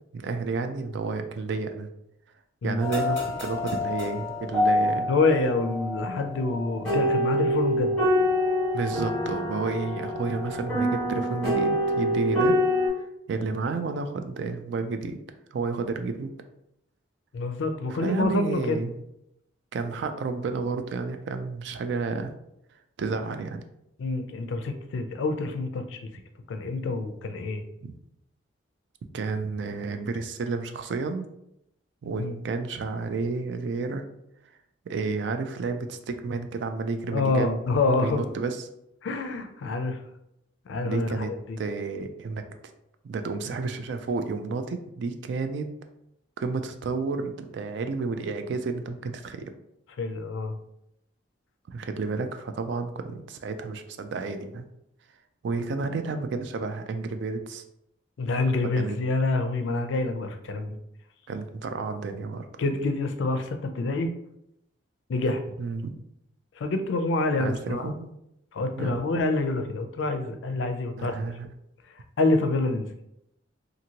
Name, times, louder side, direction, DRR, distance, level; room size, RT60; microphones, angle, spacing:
voice 1, 0.1-1.9 2.6-5.1 8.7-12.6 13.3-15.2 15.5-16.3 17.9-19.0 19.7-22.3 23.0-23.6 27.8-27.9 29.1-31.3 32.0-34.0 34.9-37.6 38.0-38.7 40.8-42.4 43.0-45.7 46.4-49.5 51.7-54.7 55.4-57.6 58.7-59.0 61.3-62.5 65.6-65.9 67.4-68.1 68.8-69.0 71.0-71.5, right 4 dB, 60° right, 8 dB, 0.3 m, -31 dB
sound 1, 2.8-12.9, left 1 dB, 5° left, 1.3 m, -26 dB
voice 2, 5.1-8.1 17.3-18.8 24.0-26.0 26.5-27.6 32.0-32.4 37.1-38.2 39.0-40.0 40.7-41.6 50.0-50.5 58.2-60.7 62.6-64.1 65.1-65.4 66.6-67.9 68.5-71.2 72.2-72.9, left 3 dB, 70° left, 7 dB, 0.4 m, -27 dB
2.8 x 2.5 x 2.8 m, 0.80 s
head